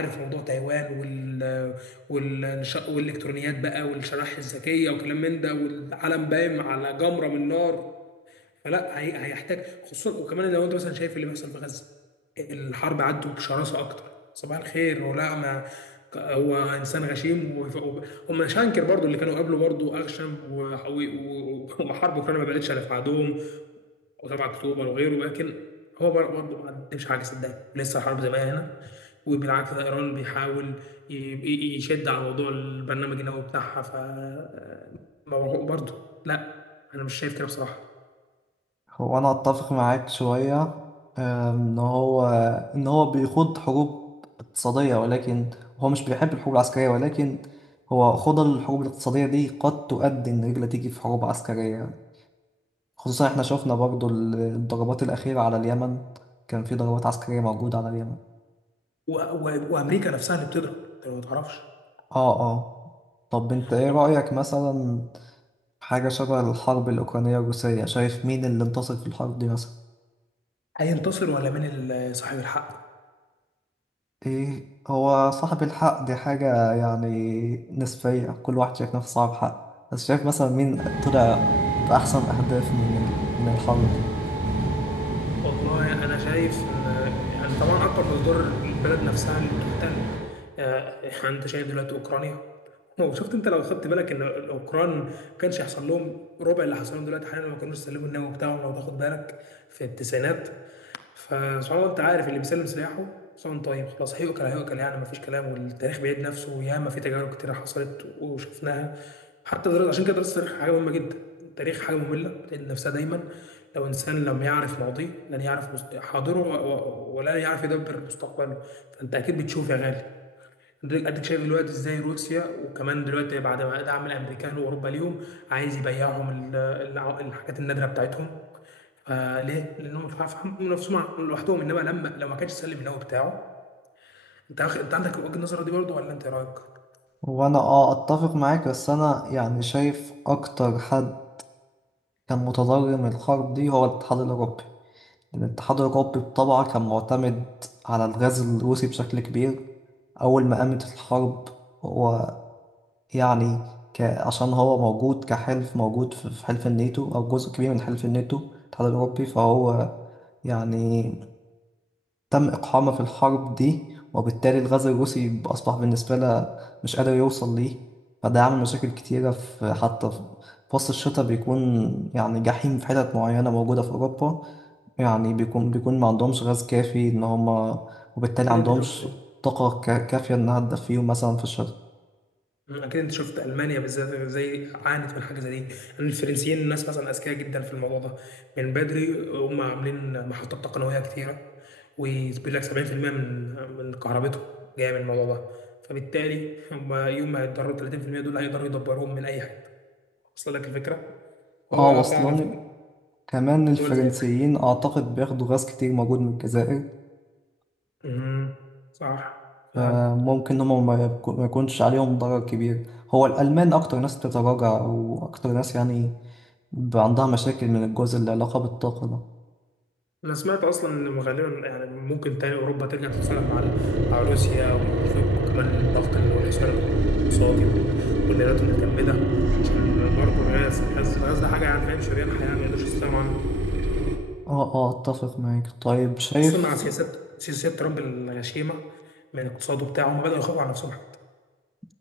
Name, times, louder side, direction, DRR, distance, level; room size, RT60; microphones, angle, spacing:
voice 1, 0.0-7.8 8.6-11.8 12.4-14.0 14.4-23.6 24.2-25.6 26.0-30.8 31.1-35.0 35.3-35.9 36.2-36.5 36.9-37.8 59.1-60.8 61.0-61.6 63.9-64.0 70.7-72.7 85.4-92.4 93.0-99.2 99.5-100.5 100.8-103.1 103.4-118.6 119.0-120.0 120.8-133.4 134.6-136.5 178.5-179.1 182.7-191.4 191.6-194.4 194.8-195.4 195.9-199.5 200.5-201.0 201.7-202.4 203.8-204.1 208.0-208.5 209.0-209.4 209.7-210.0 220.2-226.9 227.3-229.2 229.6-233.4 236.4-237.1 237.4-238.8 239.3-241.0, left 3 dB, 60° left, 10 dB, 0.9 m, -27 dB
voice 2, 39.0-40.8 41.2-44.0 44.6-47.5 47.9-51.9 53.0-56.1 56.5-58.2 62.1-62.8 63.3-65.1 65.8-69.7 74.2-79.6 79.9-84.1 137.2-141.2 142.3-144.6 145.3-147.5 147.8-149.6 150.2-151.5 151.8-152.4 153.1-153.6 153.9-160.0 160.4-161.3 162.3-163.9 164.1-167.9 168.2-174.5 175.0-179.0 179.4-181.7 201.7-202.5 203.3-206.9 209.8-216.2 216.7-219.2 234.5-236.6, equal, ahead, 10 dB, 0.3 m, -23 dB
sound 1, 80.8-90.2, right 1 dB, 50° right, 3.5 m, -26 dB
sound 2, 223.1-234.2, right 1 dB, 85° right, 1.4 m, -22 dB
15.0 x 9.2 x 7.3 m, 1.4 s
head